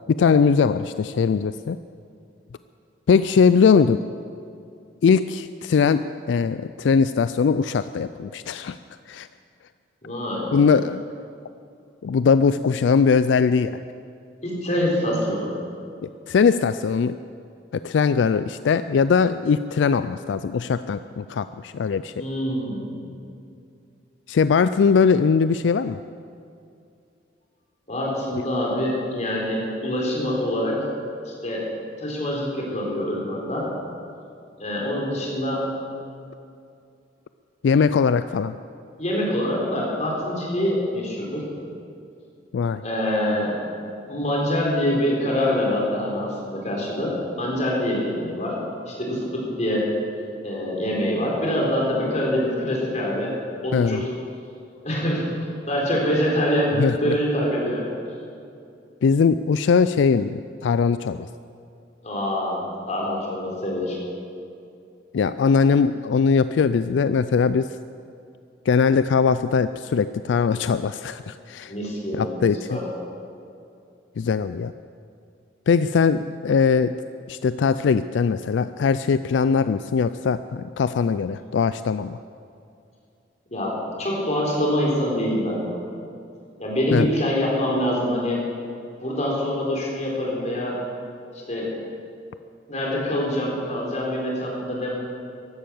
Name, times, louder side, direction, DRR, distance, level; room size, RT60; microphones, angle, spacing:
voice 1, 0.1-1.8 3.1-4.0 5.0-8.8 9.1-9.3 10.5-11.0 12.0-13.8 16.3-17.2 17.7-22.2 24.3-26.0 37.6-38.5 42.5-42.8 53.7-54.0 56.8-57.1 59.0-61.3 65.1-67.7 68.7-71.7 72.1-72.8 74.2-74.7 75.7-76.9 77.3-82.2 86.9-87.1, left 5 dB, 80° left, 13 dB, 0.4 m, -20 dB
voice 2, 10.0-10.5 14.4-15.5 22.2-22.9 27.9-30.8 31.3-31.7 32.0-33.7 34.6-35.7 39.0-41.5 42.8-43.5 44.1-48.6 48.9-49.9 50.4-53.4 53.6-54.1 54.8-55.3 55.7-57.9 62.0-64.0 71.7-72.3 72.7-72.8 83.5-85.8 86.6-88.4 89.0-90.8 91.5-91.7 92.7-94.9, equal, 40° left, -3 dB, 4.2 m, -25 dB
15.5 x 11.5 x 7.1 m, 2.5 s
head